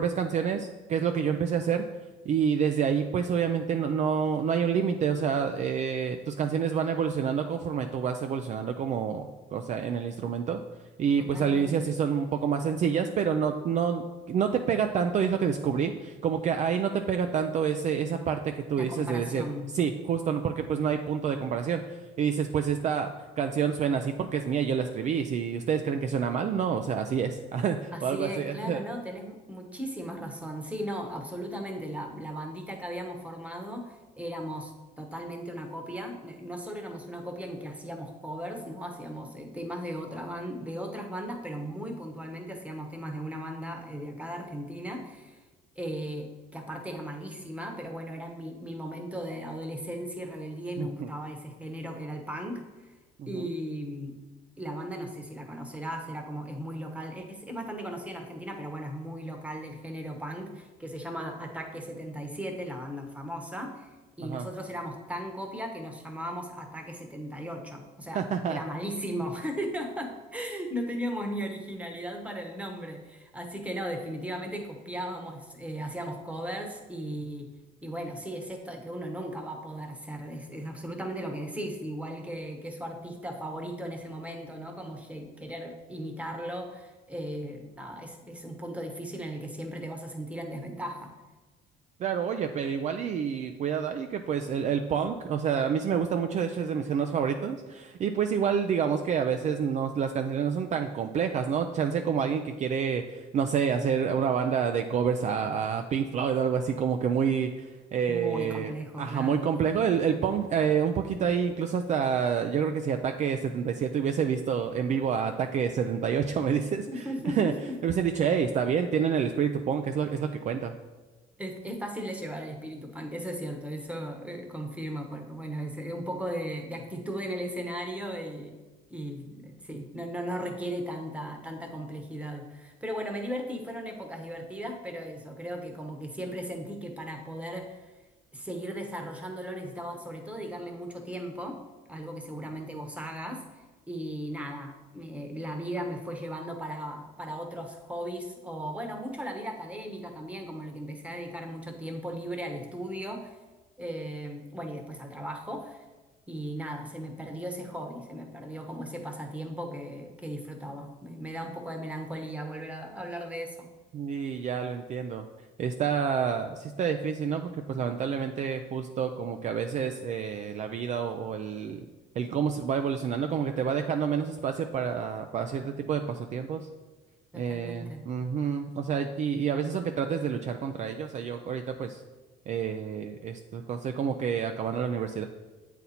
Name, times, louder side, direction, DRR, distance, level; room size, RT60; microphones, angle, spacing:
voice 1, 0.0-1.8 2.3-10.6 11.0-19.5 19.7-28.8 50.8-51.1 53.2-53.5 64.2-64.5 68.1-68.6 92.0-108.7 109.0-117.5 117.8-120.7 163.9-165.2 165.6-171.8 172.2-176.7 177.3-182.0 182.5-185.2, right 7 dB, 45° right, 6 dB, 0.4 m, -28 dB
voice 2, 11.2-11.9 18.8-19.7 27.9-34.7 35.0-45.4 45.8-52.9 53.3-54.1 54.6-63.9 64.2-68.2 68.5-77.5 77.8-91.1 108.1-109.5 116.9-117.7 121.4-128.6 128.9-137.9 138.3-141.6 141.9-153.4 153.8-155.8 156.3-163.7 177.3-178.0, equal, 10° right, 4 dB, 1.0 m, -37 dB
8.0 x 4.1 x 4.2 m, 1.3 s
cardioid pair, 110°, 17 cm